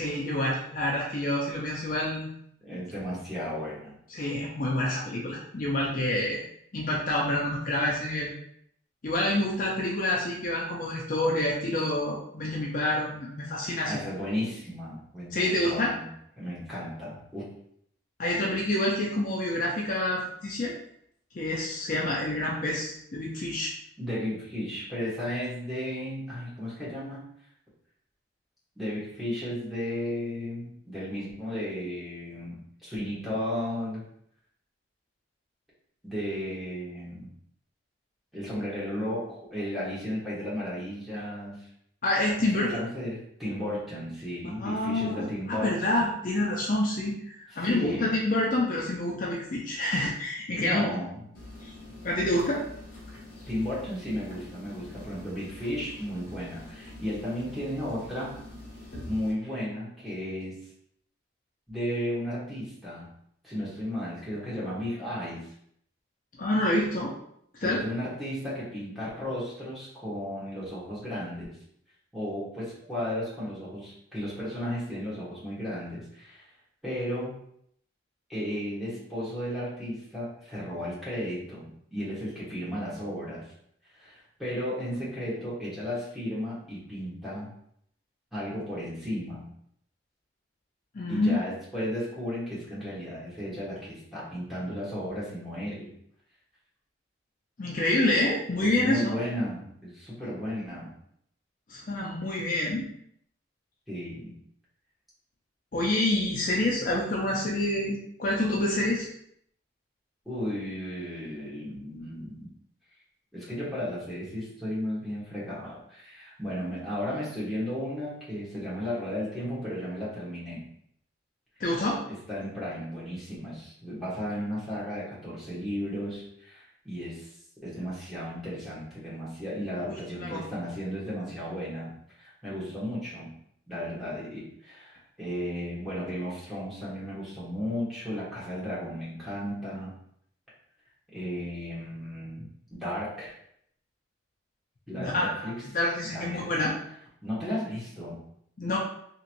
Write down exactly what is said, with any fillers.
Sí, yo igual. La verdad es que yo, si lo pienso igual, Es demasiado buena. sí, es muy buena esa película. Yo igual que impactado, en verdad no me esperaba ese nivel. Igual a mí me gustan las películas así que van como de una historia, estilo Benjamin Button, me, me fascina Ah, eso. esa es buenísima. ¿Sí? ¿Te Benjamin gusta? Button. Me encanta. Uf, Hay otra película igual que es como biográfica ficticia, que es, se llama El Gran Pez, The Big Fish. The Big Fish. Pero esa es de. Ay, ¿cómo es que se llama? The Big Fish es de. Del mismo de. Sweeney Todd. De. El sombrerero loco. El Alicia en el País de las Maravillas. Ah, es Tim ¿Cómo es que se llama Burton. ese? Tim Burton, sí. Big Fish es de Ah, Tim ah, verdad, Burton. tienes razón, sí. A mí no me gusta Sí. Tim Burton, pero sí me gusta Big Fish. En general me gusta. No. ¿A ti te gusta? Tim Burton sí me gusta, me gusta. Por ejemplo, Big Fish, muy buena. Y él también tiene otra muy buena que es de un artista, si no estoy mal, creo que se llama Big Eyes. Ah, no lo he visto. ¿Qué Y es tal? de un artista que pinta rostros con los ojos grandes. O pues cuadros con los ojos, que los personajes tienen los ojos muy grandes. Pero el esposo del artista se roba el crédito y él es el que firma las obras. Pero en secreto ella las firma y pinta algo por encima. Y Mm, ya después descubren que es que en realidad es ella la que está pintando las obras y no él. increíble, ¿eh? Muy Es bien muy eso. buena, es súper buena. Suena muy bien. Sí. Oye, ¿y series? ¿Has visto alguna serie? ¿Cuál es tu top de series? Uy, mm, es que yo para las series sí estoy más bien fregado. Bueno, me- ahora me estoy viendo una que se llama La Rueda del Tiempo, pero ya me la terminé. ¿Te gustó? Está en Prime, buenísima. Es basada en una saga de catorce libros y es, es demasiado interesante, demasiado, y la Uy, yo adaptación que le están haciendo es demasiado buena. Me gustó mucho, la verdad. Y, eh, bueno, Game of Thrones también me gustó mucho, La Casa del Dragón me encanta, em, Dark, la de Dark, Netflix, Dark dice que es Dark. muy buena. ¿No te la has visto? No.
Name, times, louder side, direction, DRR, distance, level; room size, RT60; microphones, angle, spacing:
voice 1, 0.0-2.3 4.1-6.4 6.7-8.3 9.0-14.0 15.3-15.9 18.2-20.7 21.3-23.7 42.0-42.8 44.6-50.9 51.6-51.7 52.0-52.6 66.4-67.1 67.6-67.8 90.9-91.4 97.6-99.1 101.7-102.9 105.7-109.1 121.6-122.0 130.2-130.4 144.9-145.5 145.7-146.7 148.6-148.8, left 1 dB, 45° left, -3 dB, 0.5 m, -27 dB
voice 2, 2.6-3.9 13.9-16.1 16.4-17.5 24.0-27.3 28.8-34.1 36.0-37.3 38.3-41.7 42.4-46.0 47.5-48.2 50.6-51.2 53.5-58.4 59.1-60.6 61.7-63.1 63.4-65.4 67.6-71.6 72.1-76.5 76.8-77.4 78.3-83.4 83.9-87.5 88.3-89.4 91.1-95.9 98.6-100.9 103.9-104.4 110.2-112.5 113.3-120.6 122.1-127.3 127.6-133.3 133.7-139.9 141.1-143.4 144.9-145.6 146.0-146.6 147.2-148.2, equal, ahead, -9 dB, 1.2 m, -34 dB
sound 1, 51.4-59.3, left 2 dB, 70° left, 1.0 m, -45 dB
3.0 x 2.9 x 2.6 m, 0.69 s
head